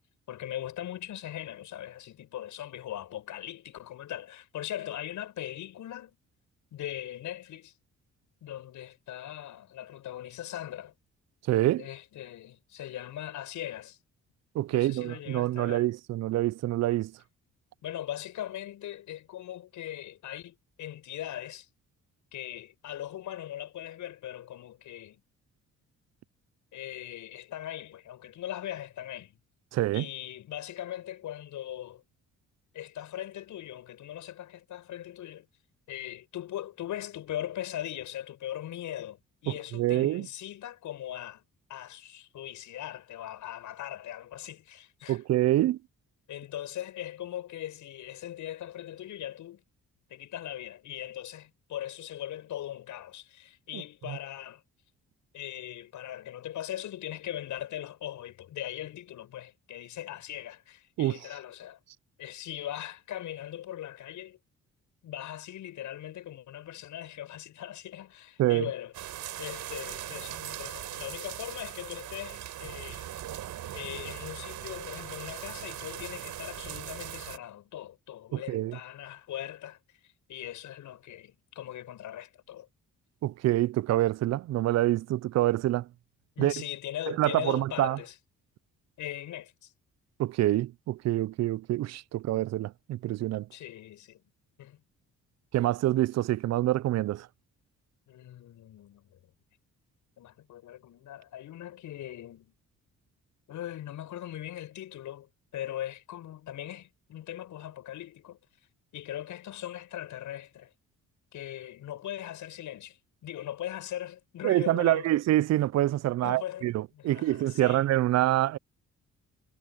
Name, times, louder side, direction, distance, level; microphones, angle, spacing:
voice 1, 0.3-6.2 6.7-7.7 8.4-10.9 11.8-14.0 14.7-15.9 17.8-21.7 22.3-25.2 26.7-29.4 29.9-32.0 32.7-35.5 35.9-41.4 41.7-45.2 46.3-49.6 50.1-54.6 55.3-61.8 62.2-64.4 65.0-68.9 69.4-73.4 73.7-79.8 80.0-82.7 86.4-88.2 89.0-89.7 93.5-94.2 94.6-94.8 98.1-99.2 100.2-102.5 103.5-108.4 108.9-110.7 111.3-115.1 116.2-117.9, left 12 dB, 75° left, 7.8 m, -40 dB
voice 2, 11.5-11.8 14.5-17.1 29.7-30.0 39.5-40.3 45.1-45.8 53.7-53.8 54.1-54.2 61.0-61.2 68.4-68.7 78.3-78.8 83.2-85.9 86.4-86.5 87.1-88.0 90.2-93.5 95.5-97.3 114.4-118.6, right 15 dB, 60° right, 0.4 m, -26 dB
sound 1, 68.9-77.4, right 12 dB, 75° right, 5.5 m, -40 dB
cardioid pair, 90°, 30 cm